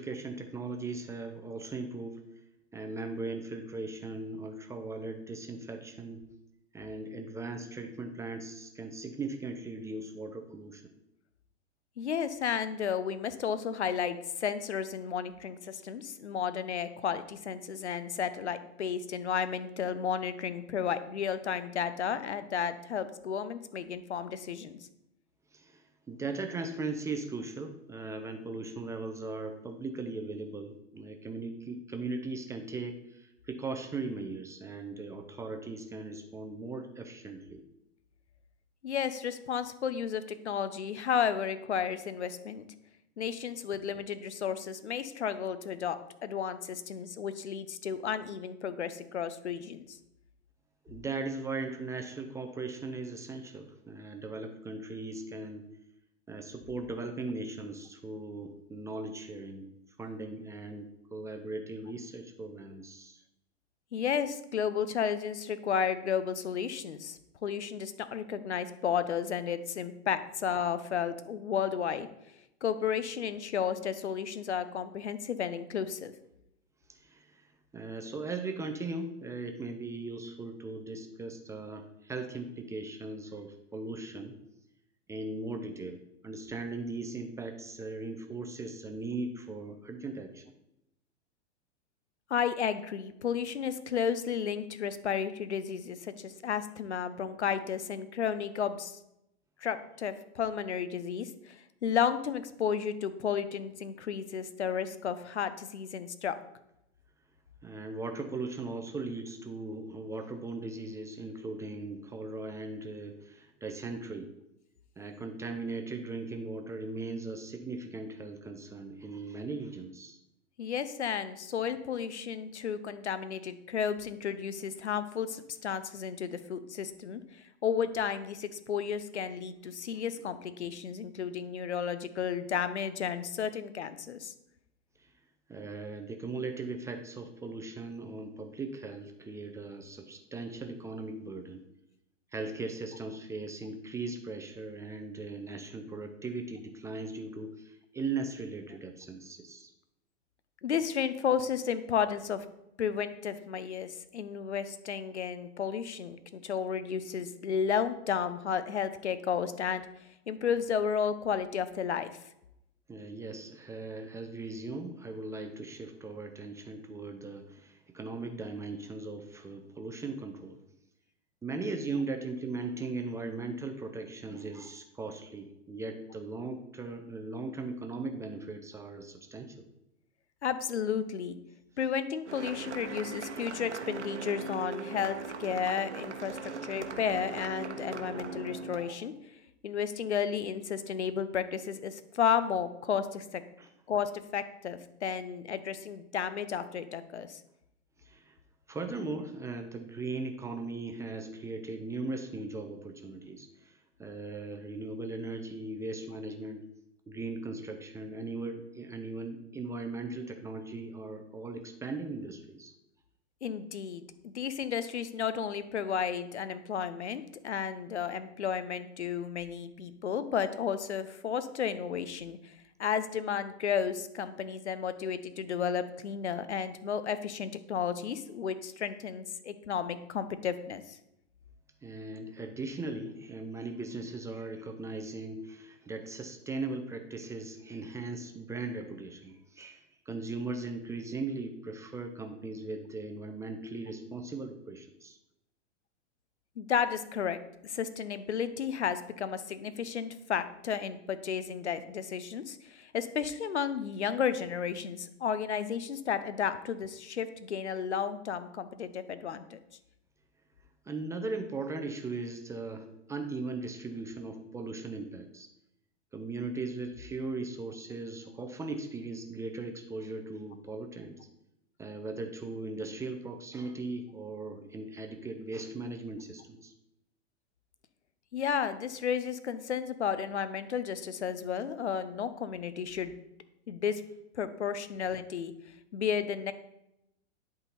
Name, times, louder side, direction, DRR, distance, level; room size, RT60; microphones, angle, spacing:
voice 1, 0.0-2.2 2.7-6.2 6.7-10.8 25.5-37.6 50.8-55.7 56.3-59.7 60.0-63.2 76.9-77.5 77.7-84.4 85.1-86.0 86.2-90.4 107.6-114.3 115.0-120.2 135.0-135.1 135.5-141.6 142.3-149.7 162.9-170.6 171.4-179.7 193.6-193.7 198.0-198.4 198.7-206.6 207.1-212.7 231.8-245.2 260.9-265.5 266.1-271.2 271.8-276.7, right 3 dB, 10° right, 4 dB, 0.5 m, -39 dB
voice 2, 12.0-24.7 38.8-42.7 43.2-50.0 63.9-72.1 72.6-76.1 92.3-99.0 99.6-106.4 120.6-134.3 150.6-152.4 152.8-159.8 160.3-162.1 180.4-181.4 181.8-189.1 189.6-193.4 193.9-197.4 213.4-222.5 222.8-231.0 246.6-259.6 278.3-283.2 283.7-284.0 284.3-285.5 285.9-286.5, left 8 dB, 70° left, 13 dB, 0.7 m, -33 dB
sound 1, 182.3-189.0, right 4 dB, 75° right, 1.0 m, -39 dB
11.0 x 3.8 x 4.3 m, 0.84 s
figure-of-eight pair, 100°, 35 cm